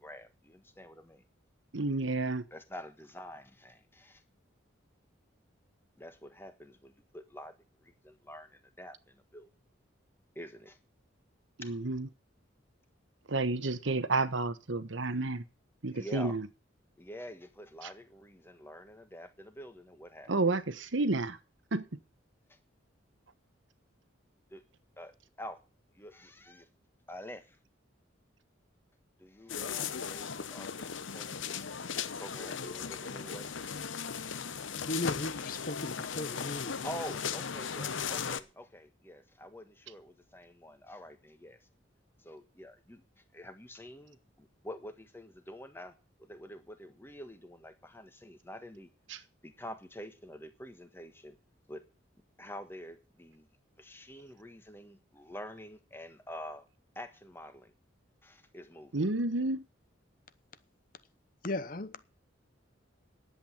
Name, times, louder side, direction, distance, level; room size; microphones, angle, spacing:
voice 1, 0.0-1.2 2.5-4.2 6.0-7.5 7.8-9.5 10.3-10.8 11.6-11.7 15.9-16.3 17.0-20.3 22.5-22.6 24.5-24.6 25.0-25.6 25.9-26.7 27.1-27.6 29.2-31.8 32.2-33.5 36.8-41.6 42.2-48.9 49.4-51.4 51.7-51.8 52.4-53.5 53.8-56.7 56.9-57.7 58.2-59.0, left 1 dB, 10° left, 1.4 m, -47 dB
voice 2, 1.7-2.4 11.6-12.1 13.3-15.4 15.8-16.5 17.8-17.9 20.3-21.4 21.7-21.8 49.1-49.2 58.9-59.6, right 2 dB, 75° right, 1.1 m, -30 dB
sound 1, 29.5-38.4, left 6 dB, 80° left, 0.9 m, -37 dB
voice 3, 34.9-36.8 61.4-62.0, left 2 dB, 45° left, 0.9 m, -36 dB
10.5 x 8.2 x 8.6 m
head